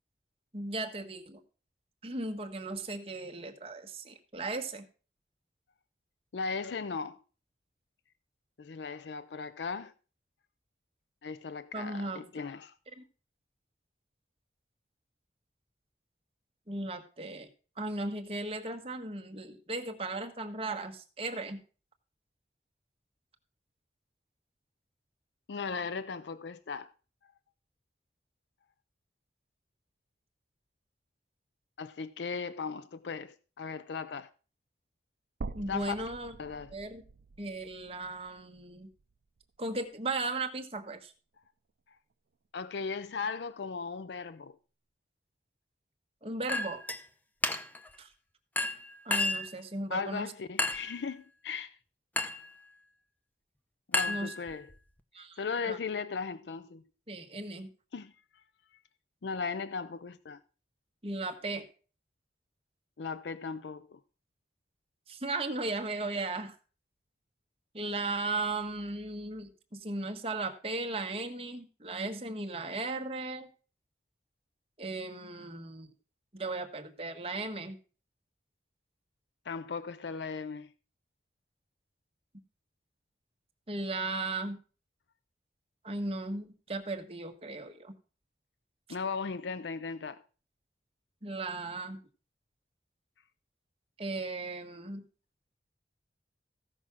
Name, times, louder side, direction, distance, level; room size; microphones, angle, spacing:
voice 1, 0.5-1.4 2.0-4.9 11.7-12.3 13.0-13.1 16.7-17.5 17.8-21.6 35.5-36.3 36.7-37.0 37.4-38.9 39.6-41.1 46.2-46.8 48.0-48.1 49.0-50.3 54.1-54.3 55.1-55.4 55.6-55.8 57.1-57.7 61.0-61.6 65.1-66.5 67.7-73.5 74.8-75.9 76.3-77.8 83.7-84.6 85.8-87.9 91.2-92.0 94.0-95.0, right 2 dB, 35° right, 1.4 m, -36 dB
voice 2, 6.3-7.2 8.6-9.9 11.2-12.7 25.5-26.9 31.8-34.3 35.7-36.1 36.4-36.7 42.5-44.6 49.9-51.8 53.9-54.7 55.4-56.8 57.9-58.4 59.2-60.4 63.0-64.0 79.5-80.7 88.9-90.2, left 5 dB, 80° left, 0.5 m, -37 dB
sound 1, 35.4-39.6 39.9-40.0 41.4-41.5, right 3 dB, 80° right, 0.5 m, -46 dB
Chink clink, 46.5-47.0 47.4-47.9 48.6-49.5 50.6-51.0 52.2-52.5 53.9-54.7, left 2 dB, 10° left, 0.7 m, -32 dB
15.5 x 5.9 x 6.0 m
head